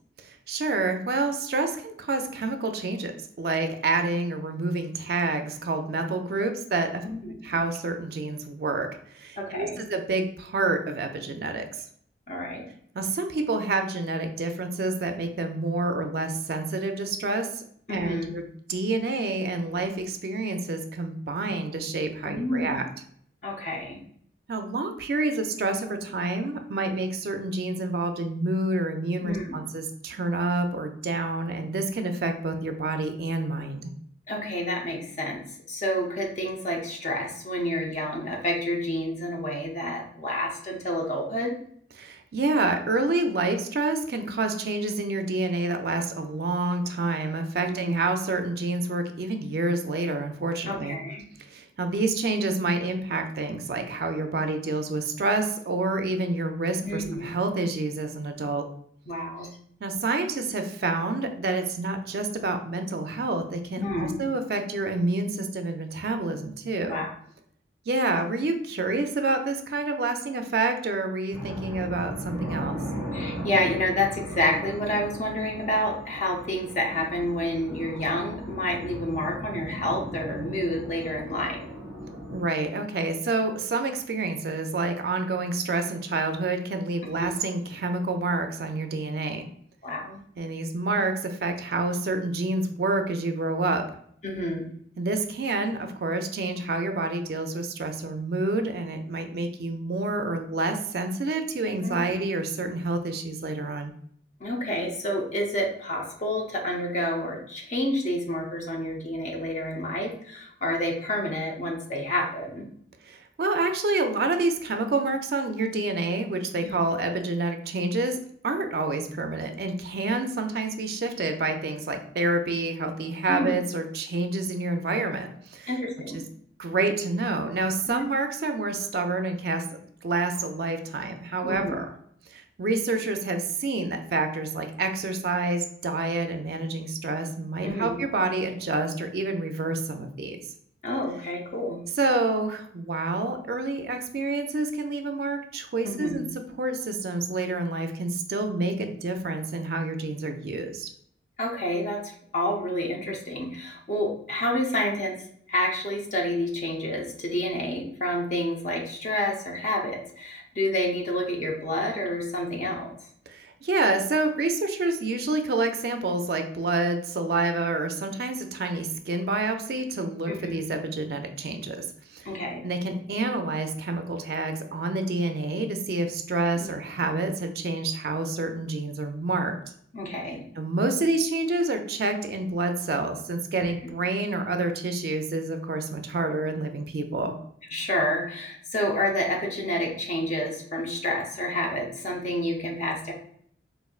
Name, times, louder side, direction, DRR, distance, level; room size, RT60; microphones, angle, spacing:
voice 1, 0.2-3.1 3.4-7.0 7.4-8.9 9.1-11.6 12.9-17.6 17.9-22.9 24.5-33.9 42.0-51.0 51.5-58.6 59.8-67.0 67.9-72.8 82.3-89.5 90.4-93.8 95.0-103.9 113.0-118.2 118.4-125.7 126.1-126.2 126.6-129.6 130.0-131.9 132.3-140.4 142.0-146.3 146.6-150.9 163.3-172.3 172.6-179.6 180.6-187.4, right 2 dB, 55° right, 6 dB, 0.4 m, -28 dB
voice 2, 9.4-9.8 12.3-12.7 17.9-18.3 22.2-22.8 23.4-24.0 29.2-29.6 34.3-35.4 35.7-41.6 47.6-47.9 50.6-51.2 56.8-57.3 59.1-59.5 63.8-64.2 66.8-67.1 73.1-81.6 87.2-87.3 89.8-90.2 94.2-94.7 101.8-102.2 104.4-112.7 123.3-123.6 125.7-126.2 127.9-128.0 131.4-131.8 137.6-138.0 140.8-141.8 145.8-146.3 151.4-155.2 155.5-162.9 170.3-170.5 172.2-172.6 179.9-180.4 183.5-183.9 187.7-193.1, left 1 dB, 40° left, 0 dB, 0.7 m, -29 dB
sound 1, 71.3-82.4, equal, 10° left, 1.4 m, -37 dB
4.3 x 2.6 x 2.3 m, 0.63 s
head